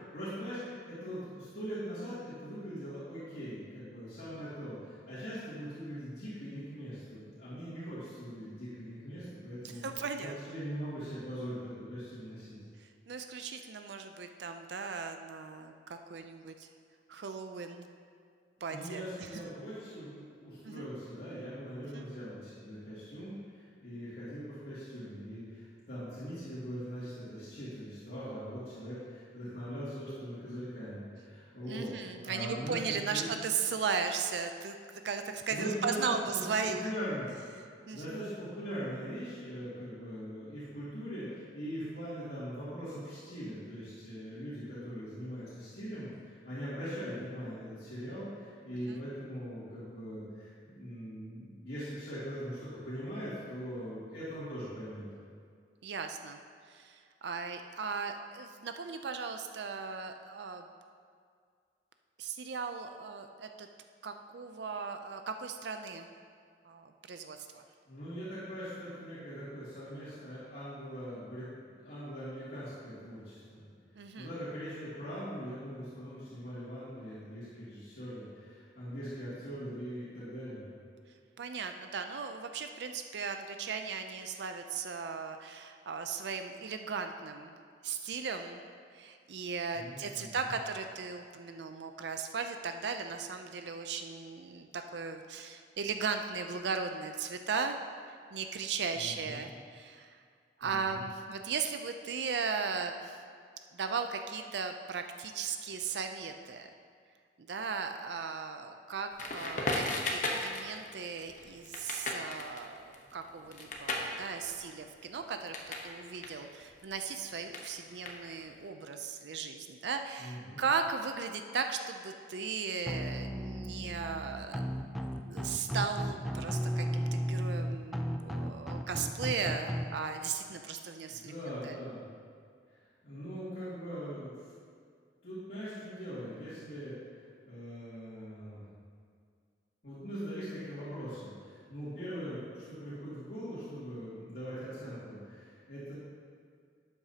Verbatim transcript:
Просто, понимаешь, это вот сто лет назад это выглядело окей, как бы самое то. А сейчас это будет выглядеть дико и не к месту. А мне не хочется выглядеть дико и не к месту, поэтому Понятно. я теперь не могу себе позволить такой костюм носить. Ну, исключительно, может быть, там, да, на какой-нибудь Хэллоуин Ну, пати. я если бы больше устроился, да, я бы, наверное, взял себе костюм и ходил бы в костюме. И там ценители бы, значит, это считывали, что а, вот человек вдохновлялся острыми козырьками. Вот. Мгм. Они А бы поняли, на что ты если... ссылаешься. Ты, как так сказать, Ну, распознал бы это же своих. популярно. Да, это же популярная вещь, э, как бы, и в культуре, и в плане там вопросов стиля. То есть э, люди, которые занимаются стилем, они обращают внимание на этот сериал, и Мгм. поэтому, как бы, м, если человек в этом что-то понимает, то это он тоже поймет. Ясно. Ай, а, э, напомни, пожалуйста, а, сериал а, этот какого, а, какой страны а, производства? Ну, я так понимаю, что это некое такое совместное англо-бри- англо-американское творчество. Ну, Мгм. так как речь идет про Англию, я думаю, в основном снимали в Англии английские режиссеры, английские актеры и так далее. Понятно, да. Ну, вообще, в принципе, англичане, они славятся а, своим элегантным стилем. И э, те Мгм. цвета, которые ты упомянул, мокрый асфальт и так далее, на самом деле очень такое элегантные, благородные цвета, не Мгм. кричащие. А Мгм. вот если бы ты э, давал какие-то практические советы, да, а, как а, какие-то элементы из а, какого-либо, да, стиля в кино, который кто-то увидел, вносить в свой повседневный образ своей жизни, да, Мгм. как выглядеть так, чтобы ты не э, стал просто каким-то героем э, косплея, а действительно просто внес Да, элементы. да. Ну, как бы, в- тут, знаешь, в чем дело? Если э, Вот, ну, зависит, каким вопросом. Ну, первое, что приходит в голову, чтобы давать оценку, это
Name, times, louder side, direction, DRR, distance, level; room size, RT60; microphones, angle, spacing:
voice 1, 0.1-9.8 10.2-12.6 18.7-33.3 35.5-37.3 37.7-55.1 67.9-73.6 74.2-80.6 89.7-90.5 98.9-99.5 100.6-101.0 120.2-120.6 131.1-132.0 133.0-134.3 135.2-138.6 139.8-145.9, equal, 60° left, -13 dB, 2.4 m, -41 dB
voice 2, 9.6-10.4 13.1-16.7 17.1-17.9 18.6-19.4 20.6-20.9 21.9-22.1 31.7-34.8 35.0-36.9 37.9-38.2 48.9-49.0 55.8-56.4 56.7-60.7 62.2-63.7 64.0-66.1 66.7-67.6 73.9-74.3 81.4-87.5 87.8-88.6 88.9-97.8 98.3-100.2 100.6-103.2 103.7-106.7 107.5-124.6 125.1-131.8, right 5 dB, 75° right, 6 dB, 0.4 m, -37 dB
Crackle, 109.2-115.9 116.2-118.6, left 2 dB, 45° left, 0.9 m, -37 dB
sound 1, 122.9-129.8, equal, ahead, 0.3 m, -35 dB
12.0 x 7.9 x 2.8 m, 2.1 s
head